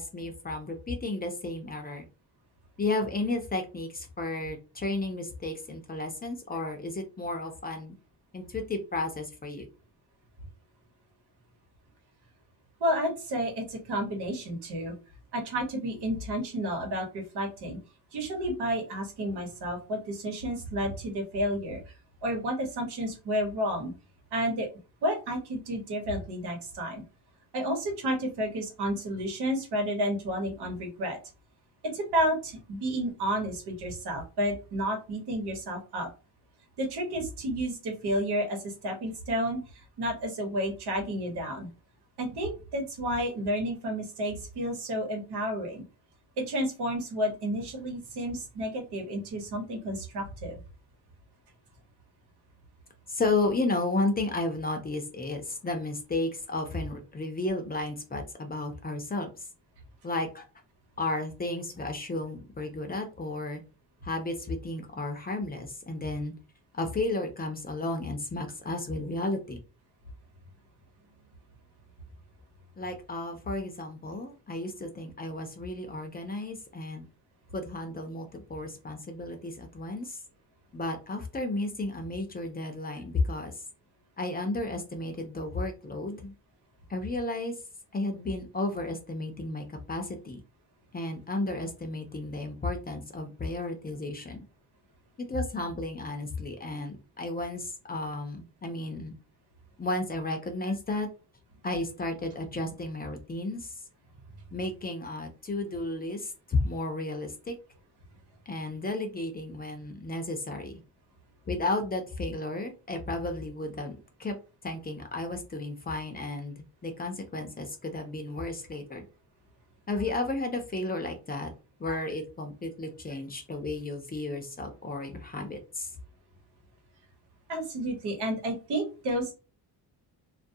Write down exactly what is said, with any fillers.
me from repeating the same error. Do you have any techniques for turning mistakes into lessons, or is it more of an intuitive process for you? Well, I'd say it's a combination too. I try to be intentional about reflecting, usually by asking myself what decisions led to the failure or what assumptions were wrong and what I could do differently next time. I also try to focus on solutions rather than dwelling on regret. It's about being honest with yourself, but not beating yourself up. The trick is to use the failure as a stepping stone, not as a weight dragging you down. I think that's why learning from mistakes feels so empowering. It transforms what initially seems negative into something constructive. So, you know, one thing I've noticed is the mistakes often re- reveal blind spots about ourselves, like are things we assume we're good at or habits we think are harmless, and then a failure comes along and smacks us with reality. Like, uh, for example, I used to think I was really organized and could handle multiple responsibilities at once. But after missing a major deadline because I underestimated the workload, I realized I had been overestimating my capacity and underestimating the importance of prioritization. It was humbling, honestly, and I once, um, I mean, once I recognized that, I started adjusting my routines, making a to-do list more realistic, and delegating when necessary. Without that failure, I probably would have kept thinking I was doing fine and the consequences could have been worse later. Have you ever had a failure like that where it completely changed the way you view yourself or your habits? Absolutely. And I think those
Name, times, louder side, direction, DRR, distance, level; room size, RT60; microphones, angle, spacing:
voice 1, 0.0-2.0 2.8-7.9 8.3-9.7 53.1-59.4 60.0-60.5 61.0-63.6 64.0-66.3 66.7-69.6 72.8-77.0 77.5-80.2 80.7-83.5 84.2-86.3 86.9-87.6 87.9-90.4 90.9-94.4 95.3-99.2 99.8-101.1 101.6-103.7 104.5-107.6 108.5-110.8 111.5-114.4 114.6-119.0 119.9-121.5 121.8-125.9, left 2 dB, 25° left, 4 dB, 0.5 m, -33 dB
voice 2, 12.8-14.9 15.3-17.8 18.1-21.8 22.2-23.9 24.3-24.7 25.0-27.0 27.5-31.2 31.8-36.1 36.8-41.7 42.2-45.8 46.4-50.5 127.5-129.3, equal, 80° right, 2 dB, 1.1 m, -31 dB
2.3 x 2.2 x 2.6 m, 0.32 s
cardioid pair, 110°, 40 cm